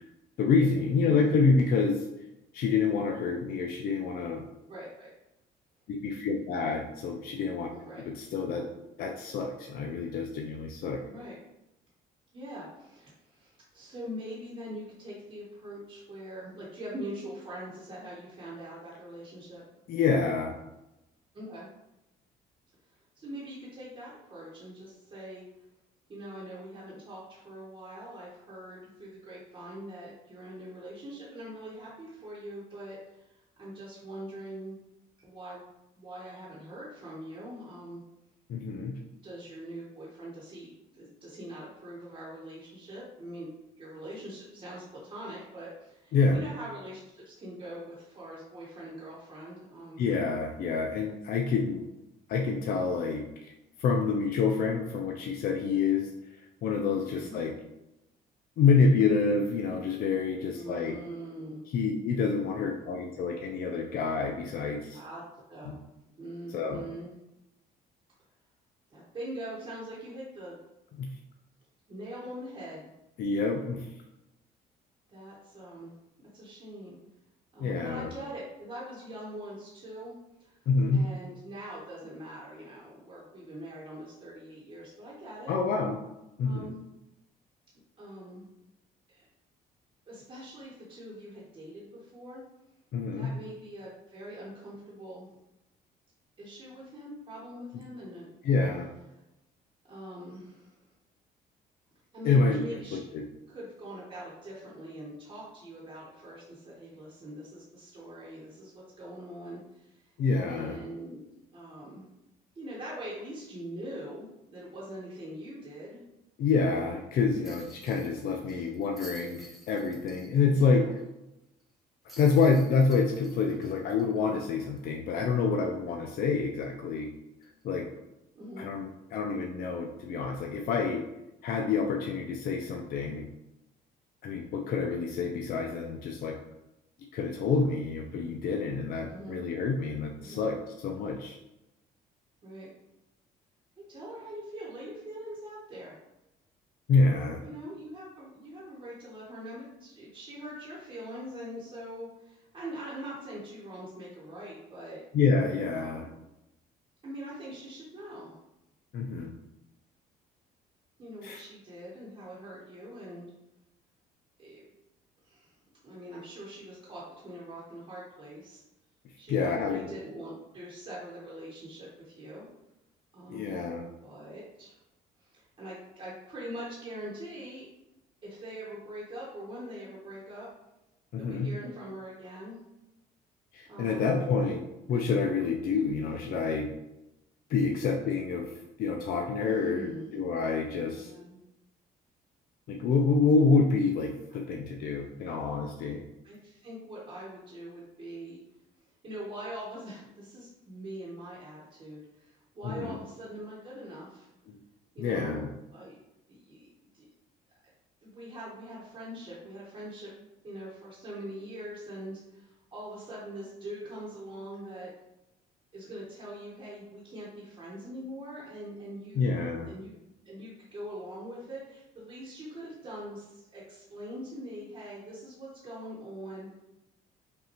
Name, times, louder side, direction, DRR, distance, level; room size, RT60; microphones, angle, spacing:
voice 1, 0.4-2.1 2.5-4.4 5.9-7.7 8.2-8.6 9.0-11.0 19.9-20.5 38.5-38.9 46.1-46.4 50.0-51.9 52.3-53.5 53.8-56.1 56.6-57.5 58.6-60.9 61.7-65.0 65.7-65.8 66.5-66.8 71.0-71.1 73.2-73.9 77.6-78.1 80.7-81.0 85.5-86.0 86.4-86.7 92.9-93.3 98.4-98.9 102.3-102.6 102.9-103.2 110.2-110.8 116.4-120.8 122.2-127.1 127.6-127.9 128.6-131.0 131.4-133.2 134.2-136.4 137.1-141.4 146.9-147.4 155.1-156.1 158.9-159.3 161.2-161.4 169.3-169.9 173.3-173.9 181.1-181.5 183.5-186.7 187.5-188.5 188.8-191.1 192.7-196.0 202.6-203.0 204.5-204.6 205.0-205.5 219.2-219.7, left 4 dB, 60° left, 2 dB, 0.5 m, -27 dB
voice 2, 4.7-5.1 7.7-8.1 11.0-11.3 12.3-19.6 21.3-21.7 23.1-25.4 26.1-34.8 35.2-35.7 36.0-38.0 39.2-43.5 43.8-50.0 57.2-57.4 60.5-61.6 64.9-65.2 65.5-65.8 66.2-67.1 68.9-70.6 71.9-72.9 75.1-75.9 76.3-77.0 77.5-80.1 80.4-80.6 80.9-85.5 86.4-86.8 88.0-88.5 89.1-89.3 90.1-92.4 93.1-95.3 96.4-98.3 99.9-100.7 102.1-103.0 103.5-110.1 110.5-111.2 111.5-112.1 112.5-116.0 118.5-118.7 120.4-120.9 128.3-128.7 139.1-139.4 140.2-140.5 142.4-142.7 143.9-146.0 147.4-155.0 155.7-156.1 157.0-158.3 161.0-163.3 164.4-164.6 165.2-165.5 165.8-168.6 169.2-172.5 173.1-173.5 174.0-174.8 175.2-177.7 178.2-180.5 181.2-182.6 183.7-184.2 189.5-190.2 191.0-191.4 194.3-194.4 195.3-195.4 196.2-198.4 199.0-204.3 204.9-205.4 205.7-206.0 206.3-206.7 206.9-207.1 208.0-210.1 210.4-214.9 215.7-219.3 219.7-219.9 220.2-226.5, equal, 30° right, -6 dB, 1.1 m, -43 dB
sound 1, 117.4-120.7 121.0-121.1 122.1-124.8 125.2-125.3 127.4-127.6, equal, ahead, 0.9 m, -52 dB
5.3 x 2.5 x 3.0 m, 0.91 s
cardioid pair, 110°, 17 cm